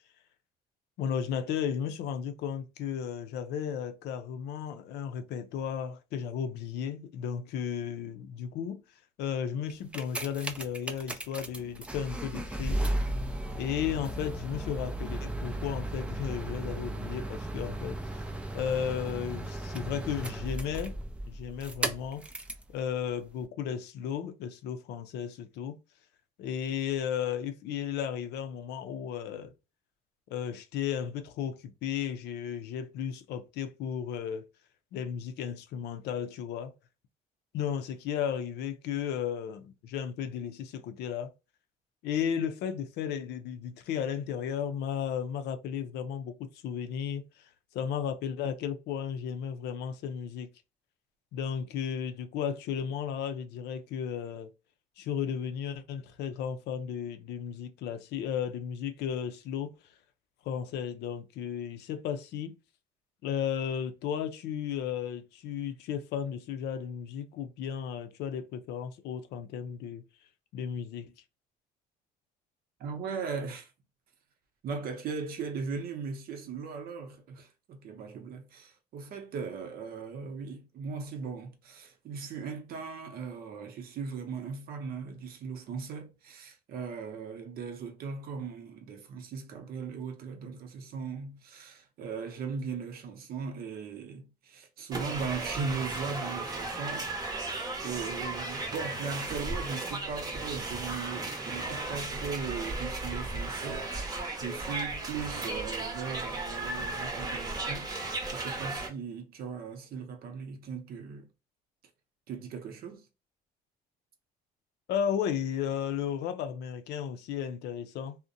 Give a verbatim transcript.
Mon ordinateur, je me suis rendu compte que euh, j'avais euh, carrément un répertoire que j'avais oublié. Donc, euh, du coup, euh, je me suis plongé à l'intérieur histoire de, de faire un peu de tri. Et en fait, je me suis rappelé pourquoi en fait je les avais oubliés parce que en fait, euh, c'est vrai que j'aimais, j'aimais vraiment euh, beaucoup les slow, les slow français surtout. Et euh, il, il est arrivé un moment où euh, euh, j'étais un peu trop occupé, j'ai j'ai plus opté pour euh, les musiques instrumentales, tu vois. Non, ce qui est arrivé que euh, j'ai un peu délaissé ce côté-là. Et le fait de faire les- du, du- du tri à l'intérieur m'a m'a rappelé vraiment beaucoup de souvenirs. Ça m'a rappelé à quel point j'aimais vraiment cette musique. Donc, euh, du coup, actuellement, là, je dirais que euh, je suis redevenu un très grand fan de, de musique classique, euh, de musique euh, slow française. Donc, euh, je ne sais pas si euh, toi, tu, euh, tu, tu es fan de ce genre de musique ou bien euh, tu as des préférences autres en termes de, de musique. Ah ouais, donc tu es, tu es devenu Monsieur Solo alors. Ok, bah je blague. Au fait, euh, euh, oui, moi aussi, bon, il fut un temps, euh, je suis vraiment un fan euh, du solo français, euh, des auteurs comme des Francis Cabrel et autres. Donc, ce sont, euh, j'aime bien leurs chansons et souvent, ben, je me vois dans les chansons. Et bon, mais actuellement, je ne suis pas trop, je ne je n'écoute pas trop le disque français. Je suis plus euh, vers euh, le rap américain. Je ne sais pas si, tu as, si le rap américain te, te dit quelque chose. Ah oui, euh, le rap américain aussi est intéressant.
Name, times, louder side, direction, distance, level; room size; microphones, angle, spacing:
voice 1, 1.0-8.8 9.2-12.8 13.5-18.2 18.5-21.0 21.3-22.2 22.7-25.8 26.4-29.5 30.3-34.4 34.9-36.7 37.5-41.3 42.0-50.5 51.3-54.5 55.0-59.7 60.4-62.6 63.2-70.0 70.5-71.1 114.9-118.2, left 8 dB, 80° left, 0.5 m, -34 dB
sound 1, 9.7-22.7 23.4-23.5, right 1 dB, 5° right, 0.3 m, -35 dB
voice 2, 72.8-73.7 74.6-97.1 97.8-107.9 108.3-111.3 112.3-113.1, right 5 dB, 60° right, 0.7 m, -38 dB
sound 2, 94.9-108.9, right 2 dB, 25° right, 0.7 m, -35 dB
2.5 x 2.1 x 2.5 m
cardioid pair, 110°, 17 cm